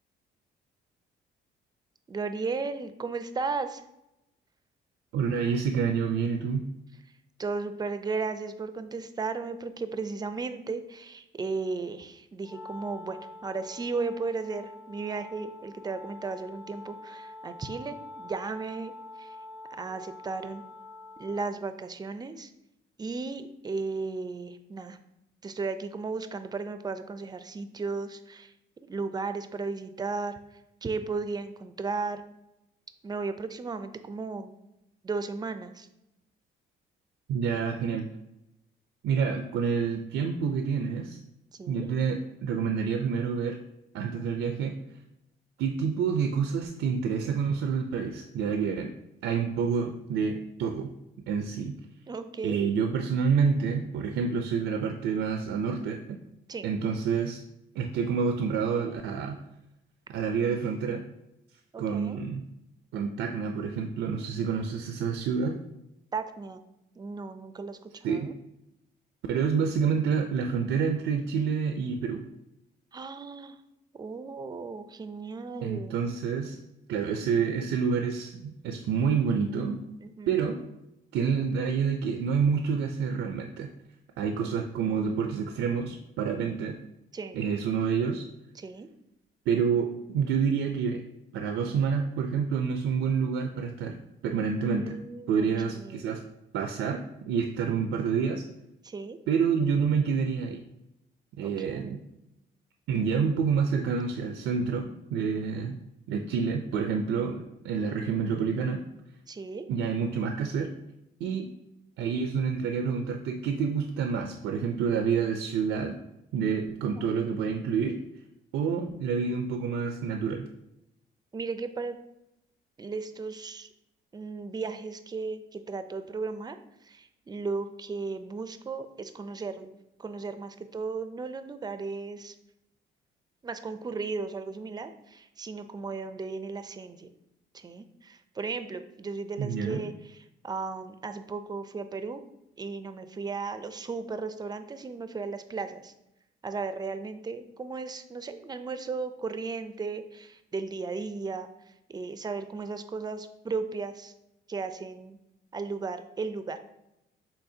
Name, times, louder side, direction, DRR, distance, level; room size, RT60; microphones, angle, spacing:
voice 1, 2.1-3.8 7.4-19.4 19.7-20.6 21.2-22.5 23.0-25.0 25.4-28.5 28.8-30.4 30.8-32.2 33.0-34.5 35.0-35.9 41.6-41.9 52.1-52.6 56.5-56.7 61.7-62.2 66.1-66.6 67.0-68.3 72.9-73.6 73.9-75.9 80.0-80.4 87.1-87.4 88.6-88.9 94.8-96.0 98.8-99.2 101.4-102.0 105.3-105.6 109.3-109.7 116.9-117.1 121.3-122.0 122.8-123.7 124.1-126.6 126.8-129.7 130.0-132.3 133.4-137.1 137.5-142.2 142.6-145.9 146.4-154.1 154.5-155.2 155.5-156.6, right 4 dB, 20° right, 10 dB, 0.4 m, -35 dB
voice 2, 5.1-6.6 37.3-38.1 39.0-41.2 41.7-43.6 43.9-44.8 45.6-48.9 49.2-50.9 51.3-51.7 52.4-56.2 56.6-57.4 57.8-59.4 60.1-61.0 61.8-62.4 62.9-65.6 68.0-68.3 69.3-72.2 75.6-76.6 76.9-79.8 80.3-80.6 81.1-83.7 84.2-86.8 87.3-88.2 89.5-91.0 91.3-94.0 94.2-95.0 95.3-96.2 96.5-98.4 99.3-100.6 101.4-102.0 102.9-105.8 106.1-108.8 109.7-110.7 111.2-111.5 112.0-116.0 116.3-118.0 118.5-120.5 139.4-139.8, right 6 dB, 80° right, 5 dB, 0.4 m, -28 dB
Wind instrument woodwind instrument, 12.4-21.6, left 2 dB, 70° left, 1.6 m, -46 dB
5.6 x 3.5 x 2.7 m, 0.88 s
cardioid pair, 90°, 20 cm